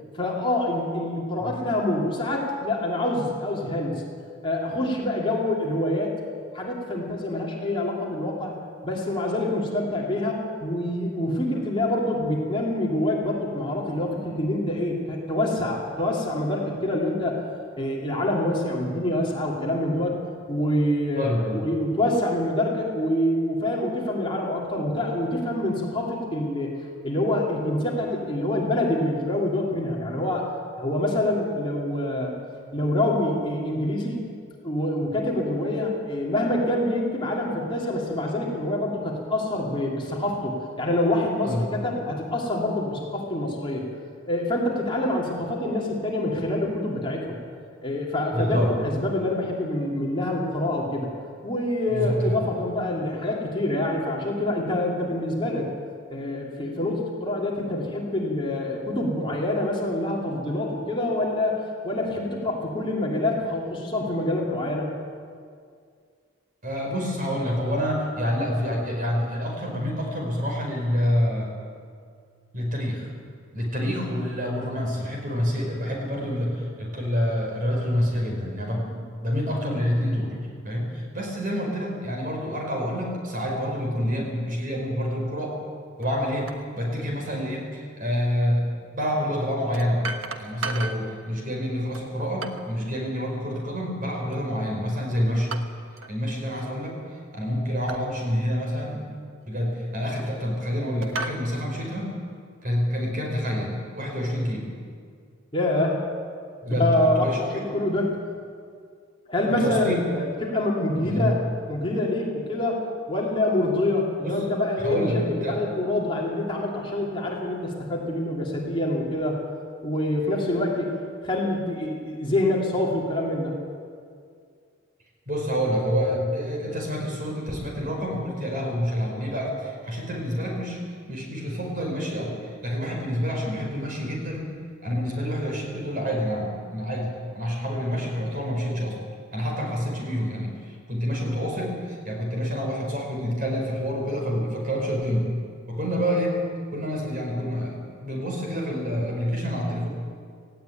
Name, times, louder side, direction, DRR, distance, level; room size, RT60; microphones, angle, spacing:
voice 1, 0.1-4.0 4.4-6.1 6.5-8.5 8.8-17.4 17.8-20.2 20.5-26.8 27.0-30.5 30.8-32.4 32.7-34.2 34.6-43.9 44.3-47.4 47.8-51.1 51.4-55.7 56.1-64.9 105.5-106.0 106.7-108.2 109.3-111.4 111.7-119.4 119.8-120.9 121.2-123.5, left 1 dB, 25° left, -3 dB, 3.1 m, -26 dB
voice 2, 21.2-21.7 41.4-41.8 48.3-48.7 51.9-52.5 66.6-71.5 72.5-73.1 73.5-80.4 80.6-85.6 86.0-88.7 88.9-90.1 90.4-95.6 96.1-97.0 97.3-99.0 99.5-102.2 102.6-104.7 106.6-107.6 109.5-110.0 111.0-111.4 114.2-114.5 114.8-115.6 125.3-130.8 131.1-134.5 134.8-139.0 139.3-145.3 145.7-149.9, equal, 45° right, 0 dB, 5.1 m, -27 dB
sound 1, 86.0-86.2 86.5-86.7 88.4-88.5 89.7-91.1 91.9-92.7 94.3-94.7 95.5-96.1 96.4-96.7 97.9-98.1 98.7-98.8 99.7-100.5 101.0-101.5, right 3 dB, 90° right, 1.4 m, -35 dB
18.5 x 15.5 x 9.3 m, 2.2 s
head